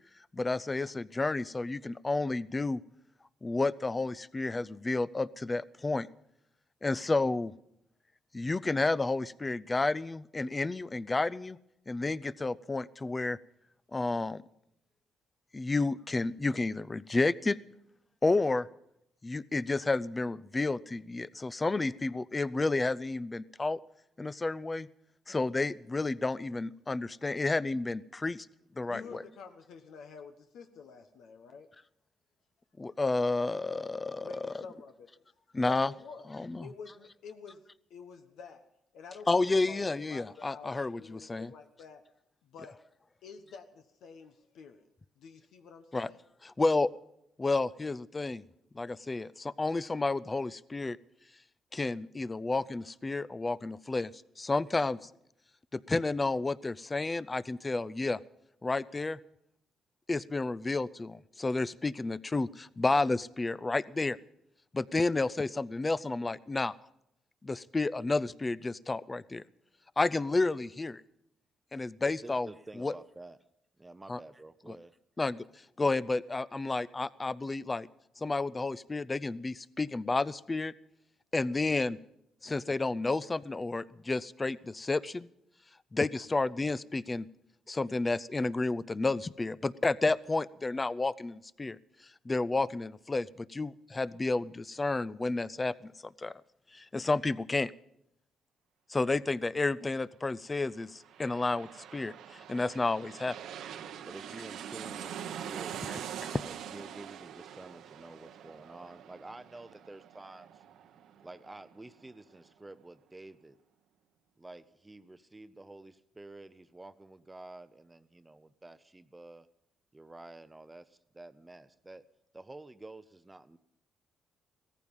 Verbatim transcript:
But I say it's a journey, so you can only do what the Holy Spirit has revealed up to that point. And so you can have the Holy Spirit guiding you and in you and guiding you, and then get to a point to where um, you can you can either reject it or you it just hasn't been revealed to you yet. So some of these people, it really hasn't even been taught in a certain way, so they really don't even understand. It hadn't even been preached the right you way. The conversation I had with the sister last night, right? Uh, nah, I don't know. It was it was it was that, and I don't. Oh yeah, yeah, yeah, yeah. I, I heard what you were saying. Like that, but yeah. Is that the same spirit? Do you see what I'm saying? Right. Well, well, here's the thing. Like I said, so only somebody with the Holy Spirit can either walk in the spirit or walk in the flesh. Sometimes, depending on what they're saying, I can tell, yeah, right there, it's been revealed to them. So they're speaking the truth by the Spirit right there. But then they'll say something else, and I'm like, nah, the spirit, another spirit just talked right there. I can literally hear it, and it's based off what. About that. Yeah, my huh? bad, bro. Go, go ahead. No, go, go ahead. But I, I'm like, I, I believe like somebody with the Holy Spirit, they can be speaking by the Spirit, and then since they don't know something or just straight deception, they can start then speaking something that's in agreement with another spirit. But at that point, they're not walking in the spirit. They're walking in the flesh. But you have to be able to discern when that's happening sometimes. And some people can't. So they think that everything that the person says is in line with the spirit. And that's not always happening. But if you're in tune with the spirit, he'll give you the discernment to know what's going on. Like, I know that there's times, like, I we see this in script with David. Like, he received the Holy Spirit, he's walking with God, and then, you know, with Bathsheba, Uriah, and all that, that mess. That the Holy Ghost is not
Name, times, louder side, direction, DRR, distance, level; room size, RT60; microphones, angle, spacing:
voice 1, 0.3-2.8 3.4-6.1 6.8-7.5 8.3-11.6 11.9-13.4 13.9-14.4 15.5-17.6 18.2-18.7 19.2-23.8 24.2-24.9 25.3-28.5 28.8-29.2 32.8-34.5 35.5-35.9 36.3-36.7 39.3-41.5 45.9-46.1 46.4-46.9 47.4-48.4 48.7-51.0 51.7-54.1 54.4-55.1 55.7-58.2 58.6-59.2 60.1-64.2 64.7-66.7 67.4-69.4 70.0-71.0 71.7-72.5 72.8-72.9 74.1-74.2 74.7-74.8 75.2-75.4 75.8-77.9 78.2-80.7 81.3-82.0 82.4-85.3 85.9-87.3 87.7-91.8 92.3-95.9 96.2-96.3 96.7-97.7 98.9-103.4 105.9-106.3, left 3 dB, 20° left, 18 dB, 0.5 m, -31 dB
voice 2, 28.9-31.7 34.2-35.1 35.6-37.6 37.9-38.6 38.9-42.0 42.4-42.8 43.2-44.8 45.2-46.2, left 5 dB, 75° left, 6 dB, 1.2 m, -49 dB
voice 3, 72.0-73.4 73.8-75.0 104.0-110.6 111.2-113.6 114.4-119.5 119.9-122.0 122.3-123.6, right 2 dB, 15° right, 12 dB, 0.7 m, -50 dB
sound 1, 100.7-112.1 112.5-112.6, right 9 dB, 80° right, 0.9 m, -44 dB
17.0 x 14.5 x 5.4 m, 0.78 s
cardioid pair, 90°, 0 cm